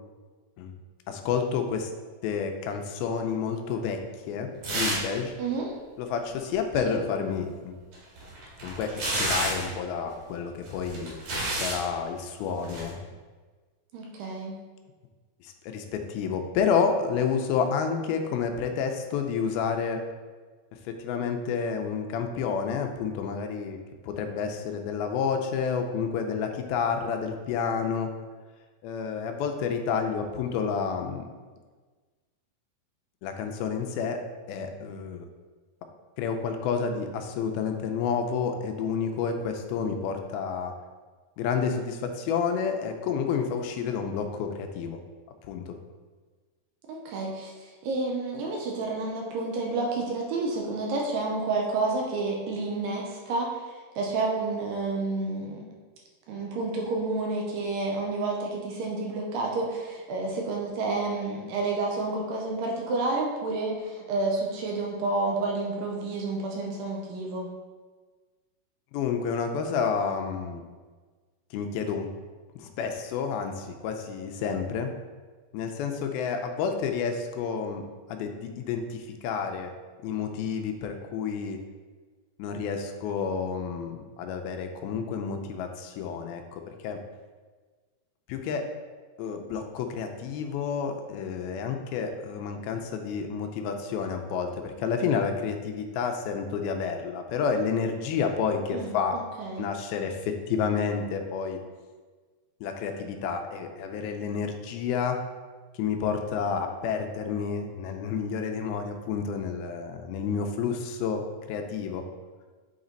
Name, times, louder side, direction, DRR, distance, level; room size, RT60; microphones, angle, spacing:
voice 1, 1.1-1.9 2.2-4.0 4.3-5.3 6.0-7.8 8.6-11.2 11.6-13.0 15.4-20.0 20.9-23.8 24.0-28.1 28.8-31.3 33.2-34.2 34.5-35.3 36.2-40.7 41.4-45.0 45.4-45.8 68.9-70.6 71.5-72.1 72.6-74.9 75.5-77.8 78.1-79.7 80.0-81.6 82.4-87.0 88.3-88.7 89.2-99.2 99.6-101.6 102.6-105.2 105.8-112.0, left 6 dB, 85° left, 5 dB, 2.4 m, -30 dB
sound 1, 4.6-5.2 5.4-5.5 7.9-9.7 10.7-11.8 12.6-12.9, right 1 dB, 55° right, 3.0 m, -30 dB
voice 2, 5.4-5.7 6.9-7.0 13.9-14.6 46.9-55.7 56.3-67.5 98.7-99.7, right 3 dB, 75° right, -1 dB, 2.3 m, -30 dB
7.9 x 4.1 x 3.8 m, 1.4 s
omnidirectional pair, 4.5 m